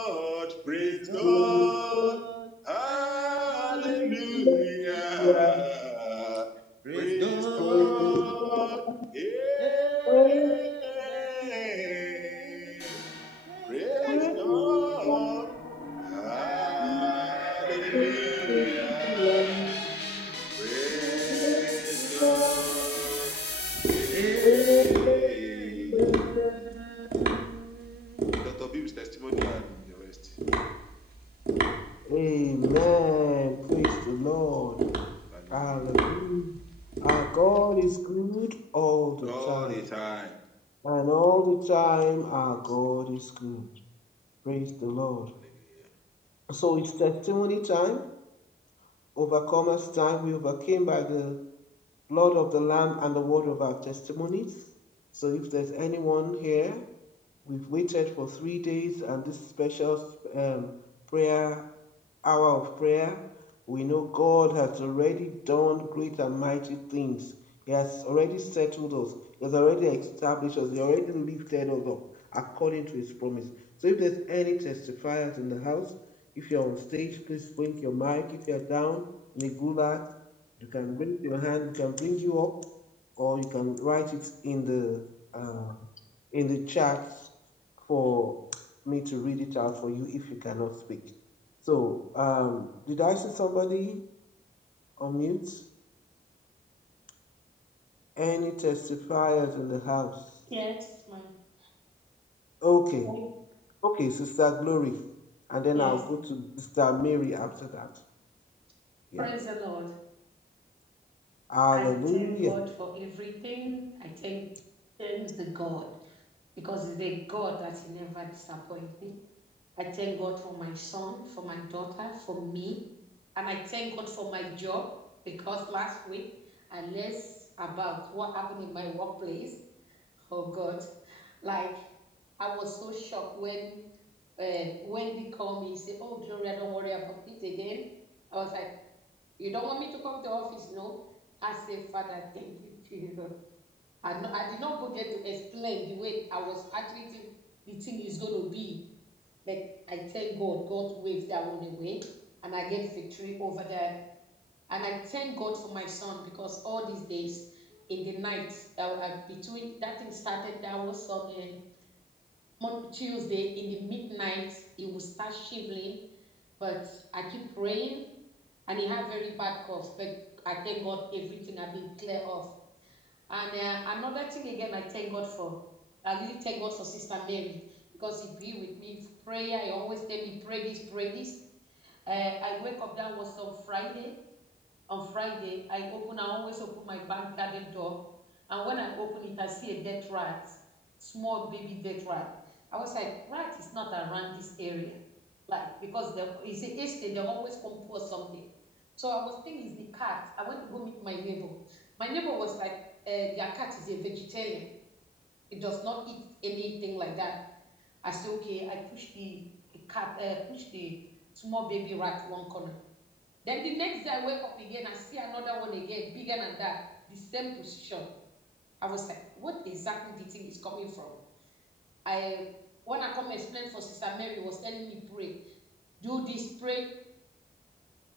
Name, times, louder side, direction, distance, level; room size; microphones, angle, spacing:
voice 1, 0.0-2.2 2.6-6.5 7.0-8.8 9.1-13.0 13.7-15.5 16.0-20.0 20.6-23.3 23.9-26.4 28.4-30.4 35.3-36.0 39.2-40.4 45.4-45.9, equal, ahead, 0.9 m, -33 dB
voice 2, 0.7-2.5 2.9-5.6 6.8-8.3 9.6-12.9 13.5-15.0 16.3-19.1 20.9-23.3 24.1-28.9, right 4 dB, 90° right, 0.5 m, -36 dB
voice 3, 1.2-2.2 3.7-4.6 5.2-5.7 7.6-8.8 10.1-10.5 11.4-11.5 14.1-15.2 15.8-16.2 16.8-17.1 17.9-18.2 18.5-18.7 19.0-20.3 21.3-21.7 22.2-22.7 24.4-25.4 25.9-26.6 32.0-34.8 35.5-36.6 37.0-39.8 40.8-43.7 44.5-45.3 46.5-48.0 49.2-51.4 52.1-54.5 55.2-56.8 57.5-60.0 60.2-60.7 61.1-61.6 62.2-63.2 63.7-67.3 67.7-69.1 69.4-72.0 72.3-73.4 73.8-75.8 76.4-79.0 79.4-80.0 80.7-82.5 83.2-85.0 85.3-85.7 86.3-87.0 87.9-88.3 88.9-91.0 91.7-94.0 95.0-95.6 98.2-100.1 102.6-103.1 103.8-105.0 105.5-107.9 109.1-109.2 111.5-112.5, left 4 dB, 45° left, 0.5 m, -27 dB
sound 1, 12.8-13.7 14.1-24.9, left 2 dB, 75° left, 1.2 m, -36 dB
sound 2, 22.3-37.9, right 3 dB, 60° right, 1.0 m, -31 dB
voice 4, 100.5-101.3 101.6-101.7 103.0-103.2 105.7-106.0 109.2-109.9 111.7-114.4 115.0-116.2 116.6-119.1 119.8-122.8 123.3-124.9 125.2-126.2 126.7-127.3 127.6-129.5 130.3-131.9 132.4-133.8 134.4-137.8 138.3-138.7 139.4-140.9 141.4-143.3 144.0-147.3 147.7-148.8 149.4-149.6 149.9-152.0 152.4-153.9 154.7-161.6 162.6-166.0 166.6-168.1 168.7-170.1 170.4-172.5 172.9-173.0 173.3-175.6 176.0-179.0 179.3-181.3 181.8-184.1 184.9-188.0 188.5-190.3 191.0-192.3 192.7-195.0 195.5-198.5 199.0-202.7 203.1-204.6 205.5-206.2 206.4-207.3 208.0-209.4 209.9-210.9 211.4-212.7 213.4-216.8 217.1-218.1 218.8-221.1 222.0-222.5 222.9-225.3 226.0-226.8, right 1 dB, 30° right, 1.5 m, -36 dB
6.3 x 6.0 x 2.5 m
wide cardioid pair, 50°, 18 cm